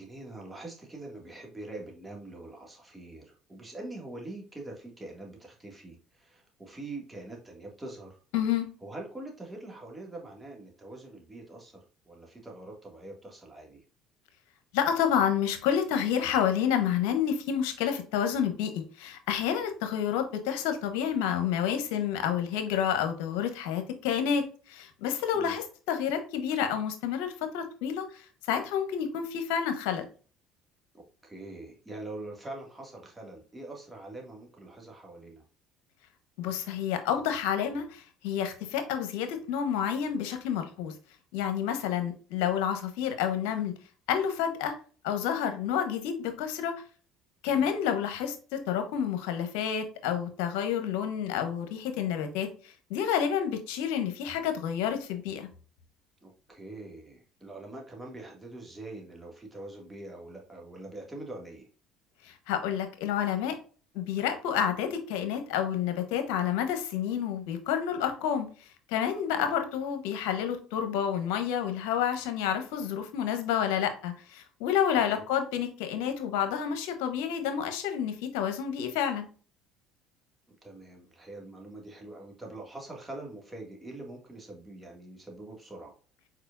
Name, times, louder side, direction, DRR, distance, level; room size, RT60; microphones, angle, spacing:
voice 1, 0.0-8.2 8.8-11.8 12.1-13.8 25.3-25.6 30.9-35.4 47.5-47.7 56.2-61.7 69.3-69.5 75.0-75.2 80.6-85.9, right 2 dB, 15° right, 0 dB, 1.9 m, -44 dB
voice 2, 8.3-8.7 14.7-30.0 36.4-40.9 41.3-43.7 44.1-44.7 45.0-46.7 47.4-55.5 62.2-63.6 63.9-68.5 68.9-79.3, left 8 dB, 80° left, 7 dB, 0.9 m, -29 dB
4.7 x 4.3 x 2.5 m, 0.39 s
supercardioid pair, 80°, 0 cm